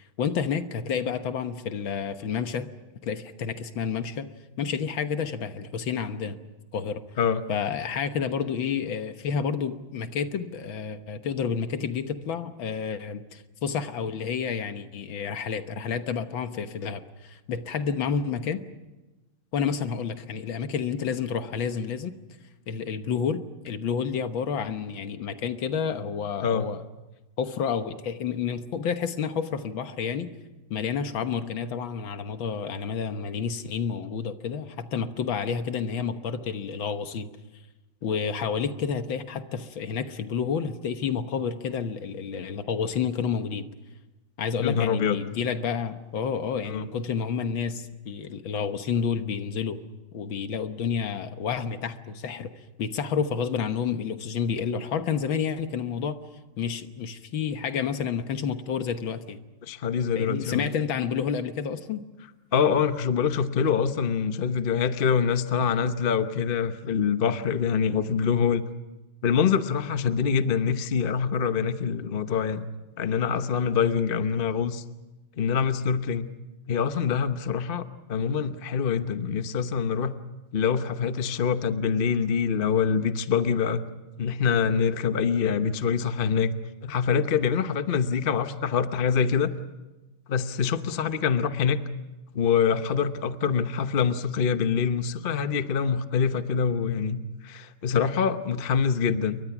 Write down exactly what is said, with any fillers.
وانت هناك هتلاقي بقى طبعا في ال- في الممشى، هتلاقي في حته هناك اسمها الممشى. الممشى دي حاجه كده شبه الحسين عندنا في القاهره. اه. فحاجه كده برضو ايه، آه، فيها برضو مكاتب، آه، تقدر بالمكاتب دي تطلع آه، فسح، او اللي هي يعني آه، رحلات رحلات ده بقى طبعا في في دهب. بتحدد معاهم المكان. وانا مثلا هقول لك يعني الاماكن اللي انت لازم تروحها، لازم لازم ال- البلو هول. البلو هول دي عباره عن يعني مكان كده، هو اه. هو حفره، او ات- من فوق كده تحس انها حفره في البحر يعني، مليانه شعاب مرجانيه طبعا على مدى على مدى ملايين السنين موجوده وكده. حتى مكتوبه عليها كده ان هي مقبره ال- الغواصين. وحواليك كده هتلاقي حتى في هناك في البلو هول هتلاقي فيه مقابر كده ال- ال- ال- الغواصين اللي كانوا موجودين. عايز اقول يا لك نهار يعني ابيض. بيدي لك بقى اه اه يعني من اه. كتر ما هم الناس بي- الغواصين دول بينزلوا وبيلاقوا الدنيا وهم تحت وسحر، بيتسحروا فغصب عنهم الاكسجين بيقل. والحوار كان زمان يعني، كان الموضوع مش مش في حاجه مثلا، ما كانش متطور زي دلوقتي يعني. مش حديث زي فاهمني؟ دلوقتي، اه. سمعت انت عن بلو هول قبل كده اصلا؟ اه اه، انا كنت بقولك شفت له اصلا شويه فيديوهات كده، والناس طالعه نازله وكده في البحر يعني، او في البلو هول. المنظر بصراحه شدني جدا، نفسي اروح اجرب هناك الموضوع يعني، ان انا اصلا اعمل دايفنج او ان انا اغوص، ان انا اعمل سنوركلينج. هي اصلا دهب بصراحه عموما حلوه جدا، نفسي اصلا نروح اللي هو في حفلات الشوا بتاعت بالليل دي، اللي هو البيتش باجي بقى، ان احنا نركب اي بيتش باجي صح هناك. الحفلات كده بيعملوا حفلات مزيكا، ما اعرفش انت حضرت حاجه زي كده، بس شفت صاحبي كان راح هناك وحضر أكتر من حفلة موسيقية بالليل، موسيقى هادية كده ومختلفة كده، ويعني بصراحة متحمس جدا.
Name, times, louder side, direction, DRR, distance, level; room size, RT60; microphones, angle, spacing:
voice 1, 0.2-2.7 3.0-4.3 4.6-6.4 6.7-7.0 7.5-18.6 19.5-22.1 22.7-26.8 27.4-30.3 30.7-37.3 38.0-43.6 44.4-49.8 50.1-52.5 52.8-56.2 56.6-59.4 60.2-62.0, left 6 dB, 70° left, 9 dB, 1.9 m, -30 dB
voice 2, 44.6-45.2 46.7-46.8 59.6-60.7 62.5-68.6 69.2-72.7 73.0-74.8 75.4-76.3 76.7-80.1 80.5-83.8 84.2-86.5 86.8-89.5 90.3-91.8 92.3-99.4, left 6 dB, 45° left, 10 dB, 0.7 m, -25 dB
29.0 x 23.5 x 6.0 m, 1.1 s
omnidirectional pair, 2.3 m